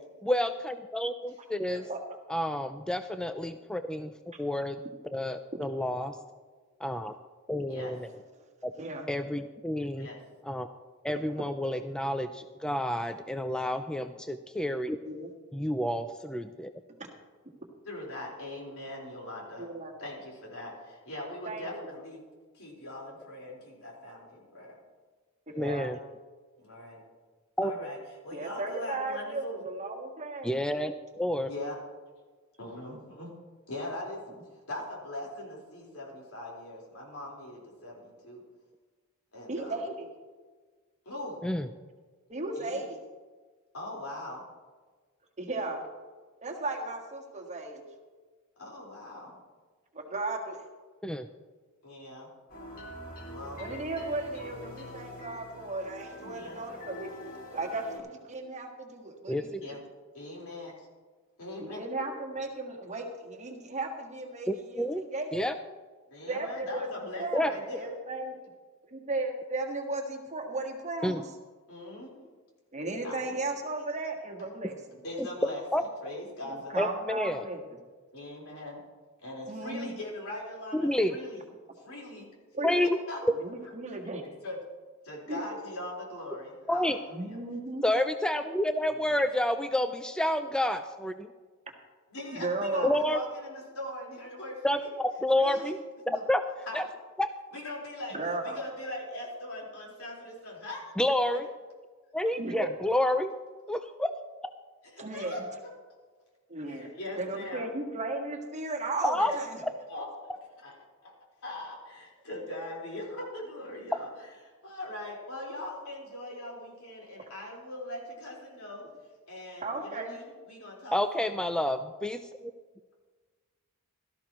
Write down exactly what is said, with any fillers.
Well, condolences. Um, definitely praying for the the lost, um, and Yes. everything. Um, everyone will acknowledge God and allow Him to carry you all through this. Through that. Amen, Yolanda. Thank you for that. Yeah, we would Thank you. definitely keep y'all in prayer and keep that family in prayer. Amen. All right. All right. Well, Yeah, y'all go have thirty-five years was wonderful. a long time. Yes, Lord. Yeah. hmm Yeah, that is that's a blessing to see seventy-five years. My mom made it to seventy-two. And He um eighty. ooh, Mm. He was is she? eighty. Oh wow. Yeah. That's like my sister's age. Oh wow. But God bless. Mm. Yeah. Well, But it is what it is, and we thank God for it. I ain't dwelling yeah. on it because, like I said, He didn't have to do it, but He Yes, it did. Yeah. Amen. He Amen. didn't have to make him wait. He didn't have to give him eighty years. is. He gave him Yep. Yeah, well, seventy that was was a he blessing promised. right there. He said seventy was he pro- what he Mm. promised, hmm and anything else over that is a blessing. Is a blessing. Praise God And for that. count it all Amen. blessings. Amen. And it's freely Mm-hmm. given, right, Yolanda? Freely, Freely. Freely. free, He really gave. so to God be all the glory. free. Hallelujah. Mm-hmm. So every time we hear that word, y'all, we gonna be shouting God free. Yeah, we're gonna be Girl. Glory, walking in the store and hear the word that's free. our glory. Freely. That's We're gonna be like we're Girl. gonna be like Esther on, on Sanford and Son. Huh? glory. Free, yeah, Yeah. glory. Yeah. Yeah. Yes, They're gonna be saying ma'am. you playing in the spirit all the Oh, time. Oh my God. To God be all the glory, y'all. All right. Well, y'all enjoy y'all weekend, and I will let your cousin know. And Okay. Yoli, we gonna talk okay, soon. my love. Be safe.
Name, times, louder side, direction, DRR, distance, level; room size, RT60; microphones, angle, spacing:
voice 1, 0.2-1.8 2.3-4.1 4.4-4.8 5.1-6.2 6.8-7.1 7.5-8.1 8.6-8.7 9.1-10.1 10.4-10.7 11.0-15.0 15.5-16.7 25.6-26.0 27.6-27.7 30.4-31.5 41.4-41.7 51.0-51.3 59.3-59.5 64.5-65.0 65.3-65.5 67.3-67.5 71.0-71.2 75.2-75.8 76.8-77.4 80.7-81.2 82.6-83.0 83.2-83.3 86.7-87.0 87.8-91.3 92.8-93.2 94.6-95.8 96.1-96.4 96.7-96.8 97.2-97.3 101.0-101.4 102.1-103.3 103.7-104.1 109.0-109.3 120.9-122.5, left 1 dB, 5° left, 8 dB, 0.3 m, -29 dB
voice 2, 17.9-19.7 20.0-22.2 22.5-24.8 26.6-27.0 27.6-28.0 28.2-29.6 31.4-31.8 32.6-33.3 33.7-34.4 34.7-38.4 39.3-39.8 41.1-41.4 42.5-42.8 43.7-44.4 48.6-49.4 51.8-52.3 53.3-53.7 56.2-56.6 59.6-59.8 60.1-60.9 61.4-61.8 66.1-67.9 71.7-72.3 73.0-73.4 75.0-76.9 78.1-78.8 79.2-81.4 81.8-82.2 83.1-83.2 83.9-84.1 84.4-84.6 85.0-87.4 88.9-89.2 92.1-94.8 95.3-95.7 96.1-96.2 96.7-96.9 97.5-98.2 98.4-101.4 104.9-105.7 106.7-107.7 109.2-109.3 109.9-110.7 111.0-111.1 111.4-114.1 114.6-118.8 119.3-121.4, left 1 dB, 80° left, -3 dB, 4.3 m, -41 dB
voice 3, 19.6-19.9 21.4-21.7 25.5-25.9 28.3-30.5 39.5-40.1 42.3-43.0 45.4-45.9 46.4-47.8 49.9-50.6 53.6-57.1 57.5-59.8 61.6-65.4 66.3-67.4 67.7-68.4 68.9-71.2 72.7-75.0 76.4-77.6 79.5-79.9 82.5-82.7 83.4-84.2 85.3-85.6 87.1-87.8 92.3-93.0 98.1-98.6 102.4-102.7 105.0-105.4 106.5-106.9 107.2-109.5 119.6-120.1, right 2 dB, 35° right, 2 dB, 1.6 m, -35 dB
sound 1, 52.5-58.0, left 1 dB, 45° left, 2.7 m, -45 dB
17.0 x 13.0 x 3.0 m, 1.4 s
head